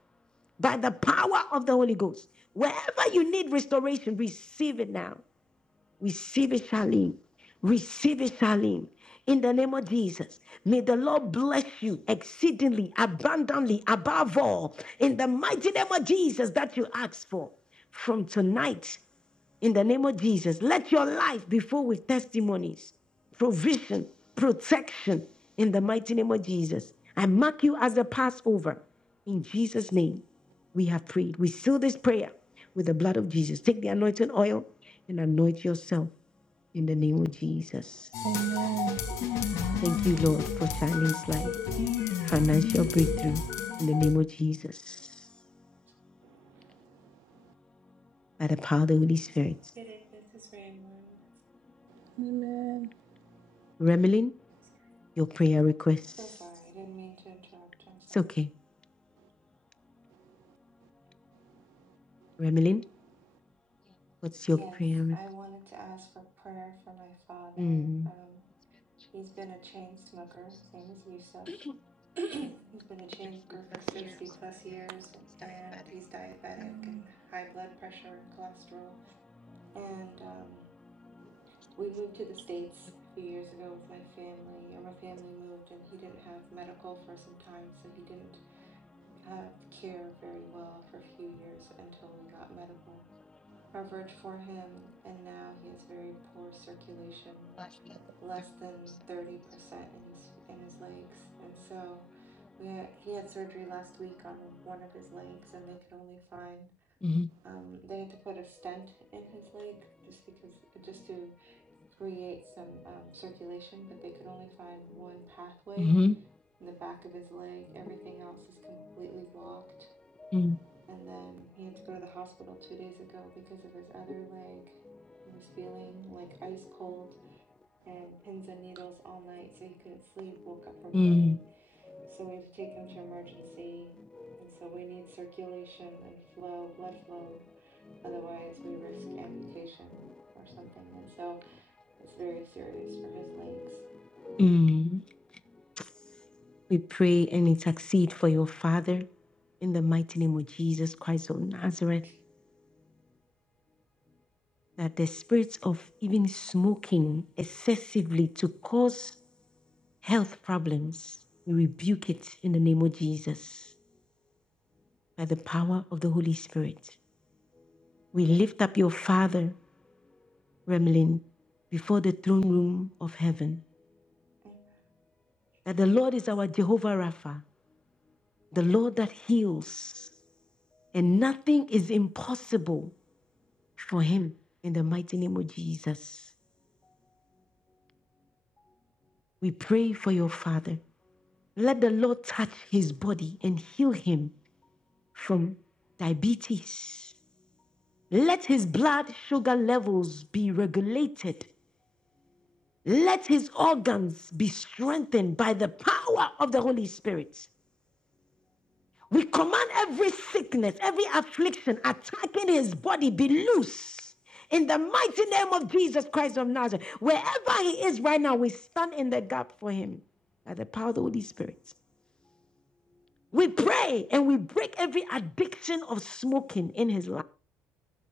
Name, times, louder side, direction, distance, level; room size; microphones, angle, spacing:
voice 1, 0.6-2.1 2.6-5.1 6.0-7.1 7.6-8.9 9.3-10.3 10.7-17.5 17.9-19.0 19.6-22.7 23.4-24.1 24.4-25.2 25.6-26.8 27.2-28.7 29.3-30.2 30.8-32.3 32.8-34.6 35.1-36.1 36.7-37.8 39.8-41.5 42.3-43.4 43.8-45.0 48.4-49.5 53.8-54.3 55.2-56.0 58.1-58.5 62.4-62.8 64.5-65.2 67.6-68.1 71.5-71.6 97.6-97.7 107.0-107.3 115.8-116.2 120.3-120.6 130.9-131.4 131.9-132.1 138.1-138.2 138.6-139.5 142.7-143.8 144.3-145.0 146.7-149.0 149.6-152.0 154.8-155.8 156.0-159.1 160.0-160.9 161.5-162.0 162.4-163.4 165.2-166.7 168.1-169.5 170.7-171.2 171.7-173.6 175.7-177.4 178.5-179.9 180.9-182.9 183.9-184.3 184.6-186.0 189.4-190.8 191.6-194.3 195.2-195.5 196.0-197.0 198.1-201.3 202.9-207.2 209.1-214.0 214.5-220.0 220.5-221.5 223.3-227.2, left 3 dB, 15° left, 0.8 m, -26 dB
sound 1, 38.1-44.1, left 7 dB, 70° left, 3.4 m, -31 dB
voice 2, 38.2-39.0 52.1-52.9 76.6-77.0, right 14 dB, 80° right, 1.0 m, -33 dB
voice 3, 41.3-42.2 46.6-46.7 49.7-51.3 56.2-58.3 64.5-68.4 69.1-71.6 72.1-79.1 79.7-80.7 81.5-88.8 89.2-93.0 93.7-97.5 98.2-106.7 107.4-109.8 110.0-111.6 112.0-115.9 116.6-119.9 120.9-124.8 125.3-127.4 127.9-131.4 131.7-133.9 134.4-141.7 142.0-143.8 152.0-152.1 174.4-174.8, right 4 dB, 35° right, 5.0 m, -46 dB
15.0 x 12.5 x 3.2 m
cardioid pair, 125°, 6 cm